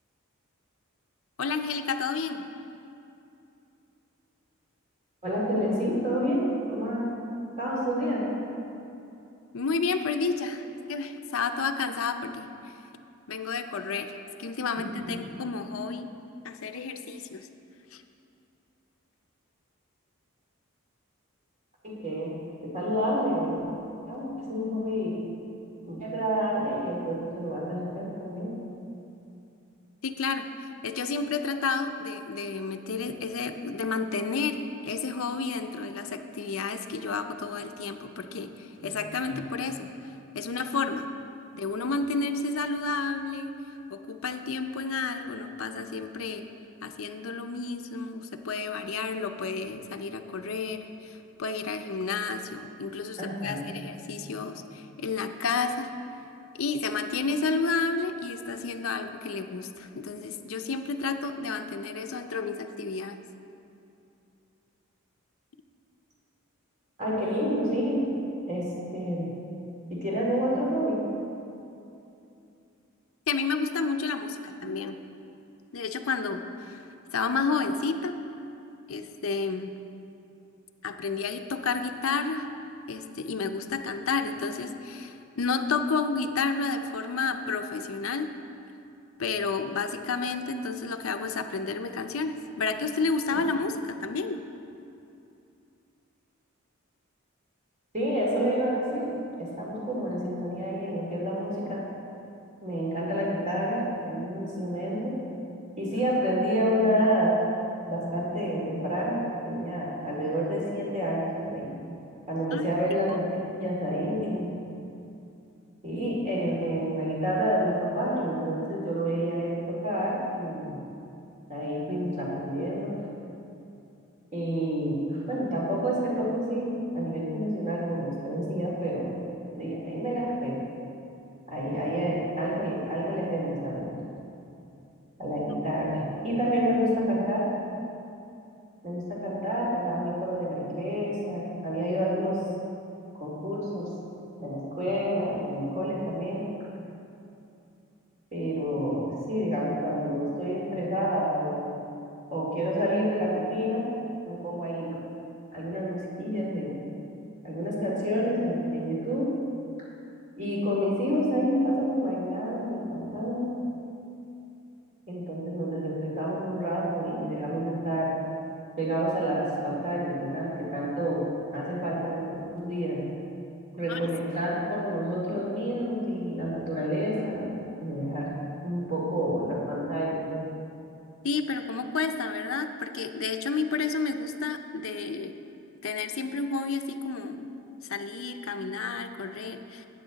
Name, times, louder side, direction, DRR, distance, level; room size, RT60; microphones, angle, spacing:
voice 1, 1.4-2.4 9.5-12.5 13.3-16.1 16.4-17.5 17.9-18.0 30.0-30.5 30.8-34.6 34.8-39.9 40.3-41.1 41.5-43.5 43.9-46.4 46.8-55.9 56.6-63.2 73.3-75.0 75.7-76.8 77.1-78.1 78.9-79.7 80.8-82.5 82.9-88.3 89.2-94.4 112.5-112.7 173.9-174.0 181.2-185.3 185.8-187.5 187.9-189.9, left 4 dB, 75° left, 7 dB, 0.6 m, -31 dB
voice 2, 5.2-6.4 6.7-7.1 7.6-8.2 14.8-15.2 21.8-22.3 22.6-23.6 24.1-25.1 25.8-28.5 38.8-38.9 53.2-53.8 67.0-68.0 68.5-69.3 69.9-71.0 93.3-93.4 97.9-99.0 99.4-101.8 102.6-105.1 105.8-107.3 107.9-111.8 112.3-114.5 115.8-120.8 121.5-122.9 124.3-129.1 129.5-130.6 131.5-133.9 135.2-137.4 138.8-142.4 143.2-143.9 144.4-146.4 148.3-151.8 152.3-153.9 154.3-154.9 155.5-156.8 157.4-159.3 160.4-163.5 165.1-168.1 168.8-171.2 171.5-172.2 172.5-173.0 173.8-177.5 177.8-178.3 178.6-180.4, equal, 35° right, -5 dB, 2.8 m, -29 dB
13.5 x 8.8 x 4.0 m, 2.7 s
head